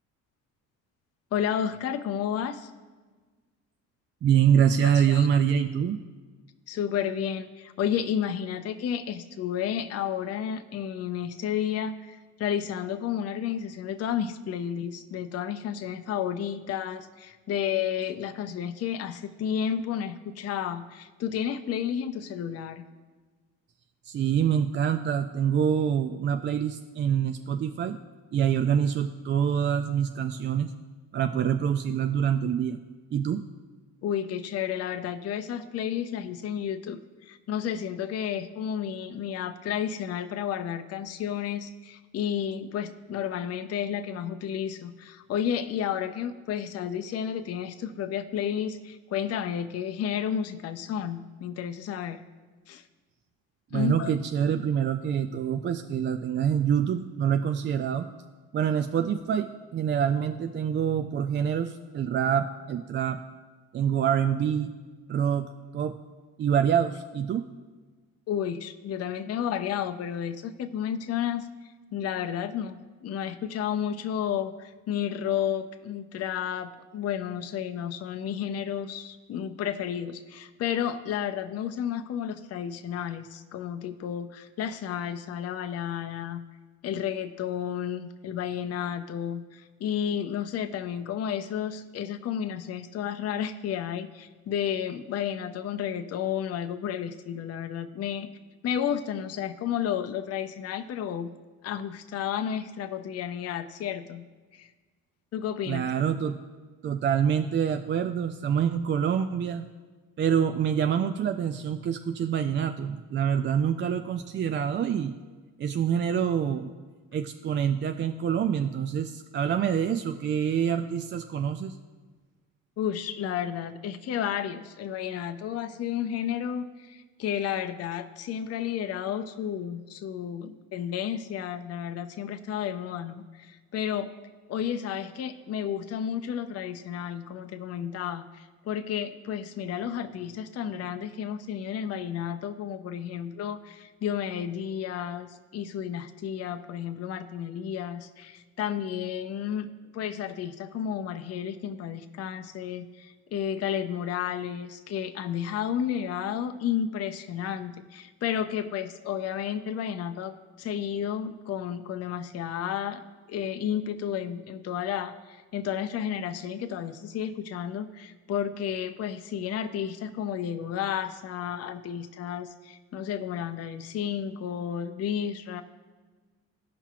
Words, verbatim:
Hola Oscar, ¿cómo vas? Bien, gracias a Dios, María. ¿Y tú? Súper bien. Oye, imagínate que estuve ahora en este día realizando como una organización de todas mis playlists, de todas mis canciones favoritas, de las canciones que hace tiempo no escuchaba. ¿Tú tienes playlist en tu celular? Sí, me encanta. Tengo una playlist en Spotify y ahí organizo todas mis canciones para poder reproducirlas durante el día. ¿Y tú? Uy, qué chévere, la verdad, yo esas playlists las hice en YouTube. No sé, siento que es como mi, mi app tradicional para guardar canciones y pues normalmente es la que más utilizo. Oye, y ahora que pues estás diciendo que tienes tus propias playlists, cuéntame de qué género musical son, me interesa saber. Bueno, qué chévere. Primero que todo, pues que la tengas en YouTube. No lo he considerado. Bueno, en Spotify generalmente tengo por géneros el rap, el trap, tengo R and B, rock, pop y variados. ¿Y tú? Uy, yo también tengo variado, pero de esos que tú mencionas, la verdad no, no he escuchado mucho ni rock, ni trap, bueno, no sé, no son mis géneros mm, preferidos, pero la verdad me gustan más como los tradicionales, como tipo la salsa, la balada, el reggaetón, el vallenato y no sé, también como esos, esas combinaciones todas raras que hay de vallenato con reggaetón o algo por el estilo. La verdad me, me gustan, o sea, es como lo, lo tradicional, pero ajustado a nuestra cotidianidad, ¿cierto? ¿Tú qué opinas? Claro, to- totalmente de acuerdo. Estamos en Colombia, pero me llama mucho la atención que escuches vallenato. La verdad nunca lo he considerado y es un género exponente acá en Colombia. Entonces, háblame de eso. ¿Qué artistas conoces? Ush, la verdad es que varios. El vallenato ha sido un género que la verdad siempre ha liderado su, su tendencia, la verdad siempre ha estado de moda, ¿no? Pero, oye, ¿sabes qué? Me gusta mucho lo tradicional, como te comentaba, porque, pues, mira los artistas tan grandes que hemos tenido en el vallenato, como por ejemplo Diomedes Díaz y su dinastía, por ejemplo Martín Elías. También, pues, artistas como Omar Geles, que en paz descanse, eh, Galet Morales, que han dejado un legado impresionante, pero que, pues, obviamente el vallenato ha seguido con, con demasiada eh, ímpetu en, en toda la, en toda nuestra generación y que todavía se sigue escuchando, porque, pues, siguen artistas como Diego Daza, artistas, no sé, como la Banda del Cinco, Luis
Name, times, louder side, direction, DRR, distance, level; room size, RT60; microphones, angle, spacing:
voice 1, 1.3-2.7 4.8-5.3 6.7-22.8 34.0-52.2 52.7-52.8 53.7-54.1 68.3-71.5 71.9-86.4 86.8-98.3 98.6-101.3 101.6-104.3 104.5-104.7 105.3-105.9 122.8-134.1 134.5-149.7 149.9-163.0 163.3-175.6, left 9 dB, 35° left, 8 dB, 0.6 m, -32 dB
voice 2, 4.2-6.0 24.0-28.0 28.3-30.7 31.1-32.8 33.1-33.4 53.7-58.1 58.5-63.2 63.7-64.7 65.1-66.0 66.4-67.4 105.7-106.4 106.8-109.7 110.2-115.1 115.6-116.7 117.1-121.8, right 8 dB, 30° right, 8 dB, 0.4 m, -26 dB
16.0 x 5.6 x 2.4 m, 1.3 s
hypercardioid pair, 55°, 42 cm